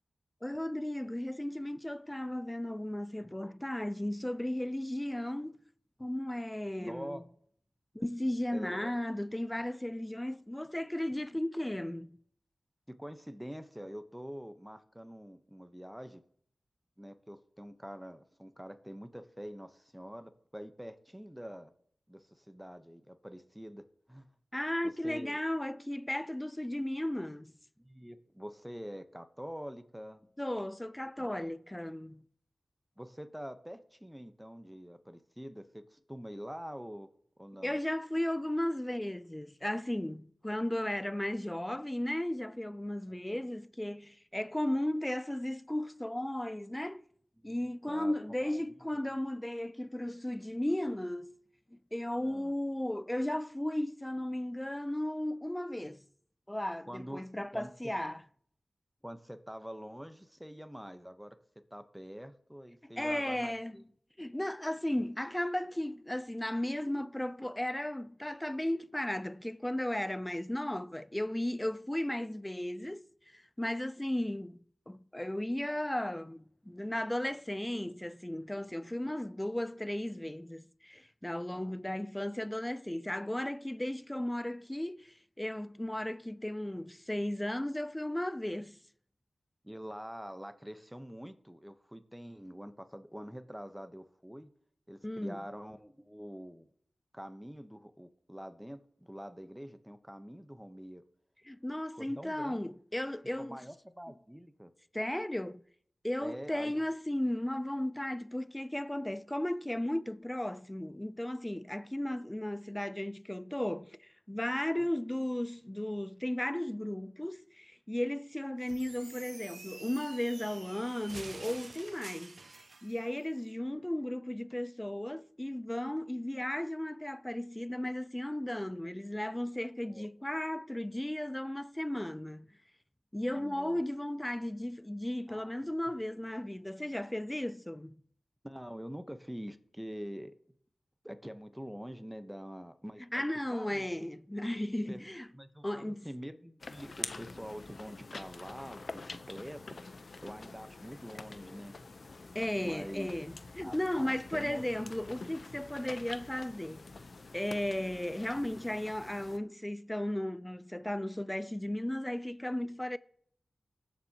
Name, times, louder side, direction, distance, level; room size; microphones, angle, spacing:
voice 1, 0.4-5.6 6.0-7.2 7.9-12.1 24.5-27.5 30.4-32.2 37.6-47.0 47.4-51.4 51.7-56.0 56.5-58.2 63.0-63.7 64.2-73.0 73.3-74.6 74.9-88.8 95.0-95.4 101.4-103.6 104.9-105.6 106.0-132.5 133.1-138.0 143.1-145.3 145.6-146.1 152.3-156.9 157.3-163.0, left 1 dB, 15° left, 0.4 m, -35 dB
voice 2, 6.8-7.2 8.5-8.9 12.9-16.2 17.0-21.7 22.1-24.3 24.8-25.4 27.8-30.2 33.0-37.1 37.4-37.8 43.3-43.4 47.4-47.5 47.9-48.1 48.4-48.7 52.2-52.5 56.9-57.3 57.5-57.7 59.0-61.4 61.7-63.8 81.5-82.0 89.6-94.5 94.9-96.7 97.1-101.0 101.9-102.6 103.4-104.7 106.2-106.8 112.1-112.2 114.8-114.9 129.8-130.1 133.4-133.8 135.3-135.7 138.4-140.3 141.0-143.0 143.5-143.9 144.9-145.0 145.3-149.6 150.0-151.7 152.6-153.1 153.6-154.6, equal, 5° right, 0.9 m, -45 dB
sound 1, 118.6-123.0, right 3 dB, 55° right, 0.3 m, -49 dB
Drips on Stone, 146.6-159.4, left 3 dB, 70° left, 0.7 m, -47 dB
19.5 x 7.4 x 2.9 m
cardioid pair, 45°, 0 cm